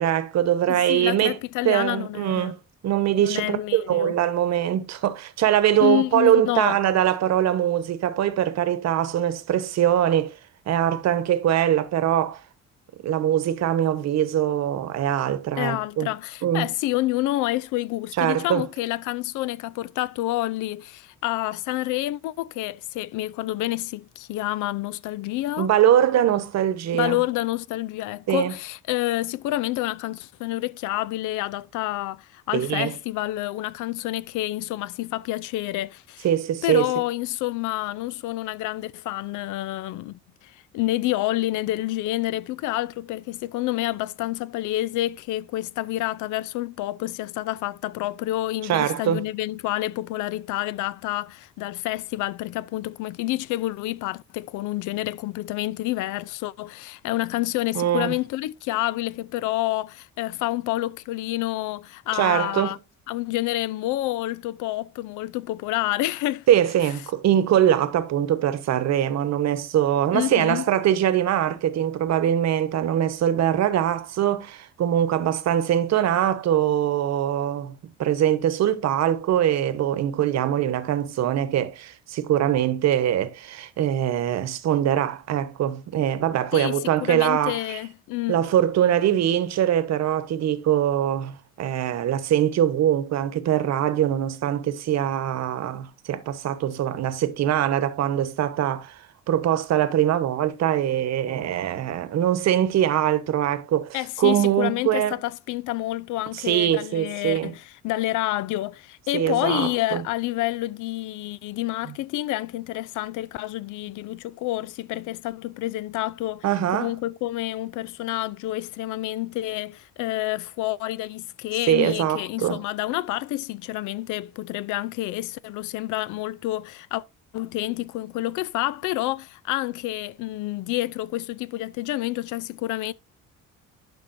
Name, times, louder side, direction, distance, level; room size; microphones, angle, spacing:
voice 1, 0.0-1.3 1.6-2.6 2.8-10.3 10.7-12.4 13.0-16.1 16.4-16.7 18.2-18.7 25.6-27.2 28.3-28.5 32.5-32.9 36.2-36.9 48.7-49.2 57.7-58.2 62.1-62.7 66.5-87.8 88.3-99.0 99.3-105.2 106.3-107.5 109.1-110.0 116.4-116.9 121.7-122.6, right 11 dB, 60° right, 1.1 m, -22 dB
voice 2, 0.7-2.5 3.2-4.2 5.8-6.8 15.6-25.7 27.0-36.3 36.6-62.8 63.1-66.5 70.1-70.6 86.5-88.4 103.9-116.5 116.7-127.0 127.3-132.9, left 16 dB, 75° left, 0.5 m, -28 dB
11.5 x 5.4 x 2.6 m
cardioid pair, 115°, 31 cm